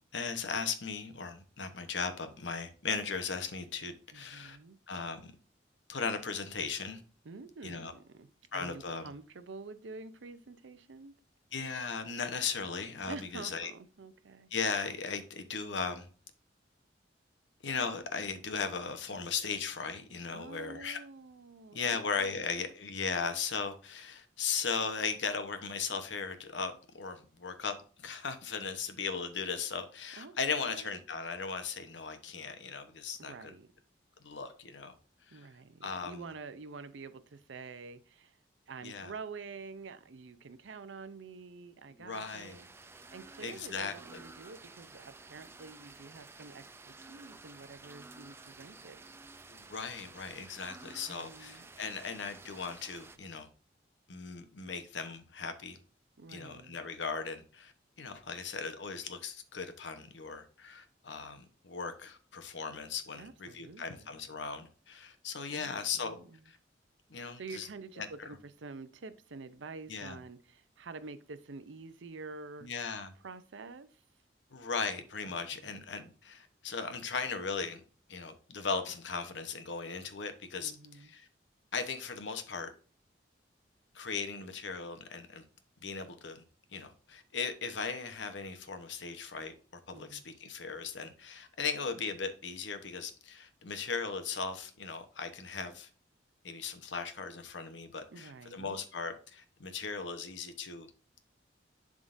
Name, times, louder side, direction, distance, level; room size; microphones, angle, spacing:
voice 1, 0.1-4.6 4.9-5.3 5.9-7.0 7.6-7.9 8.5-9.0 11.5-13.7 14.5-16.1 17.6-21.0 21.7-33.5 34.2-34.9 35.3-35.5 35.8-36.2 38.8-39.1 42.0-42.6 43.4-44.2 49.5-53.5 54.1-55.8 56.3-57.7 58.0-66.2 66.5-66.6 67.1-67.7 68.0-68.1 69.9-70.2 72.6-73.1 74.5-77.8 78.1-81.3 81.7-82.7 83.9-85.4 85.8-86.4 86.7-89.6 89.9-95.9 96.4-100.9, left 5 dB, 80° left, 0.9 m, -37 dB
voice 2, 4.1-4.8 7.2-11.1 13.1-14.5 20.3-22.7 30.2-31.0 33.2-33.7 35.3-38.4 38.7-49.0 51.1-51.7 56.2-56.8 63.2-64.1 65.5-66.5 67.4-72.7 73.2-74.0 75.2-75.6 80.6-81.1 89.9-90.2 98.1-98.8, right 4 dB, 90° right, 0.6 m, -48 dB
sound 1, 42.1-53.2, right 3 dB, 15° right, 0.4 m, -52 dB
11.0 x 3.7 x 2.6 m
head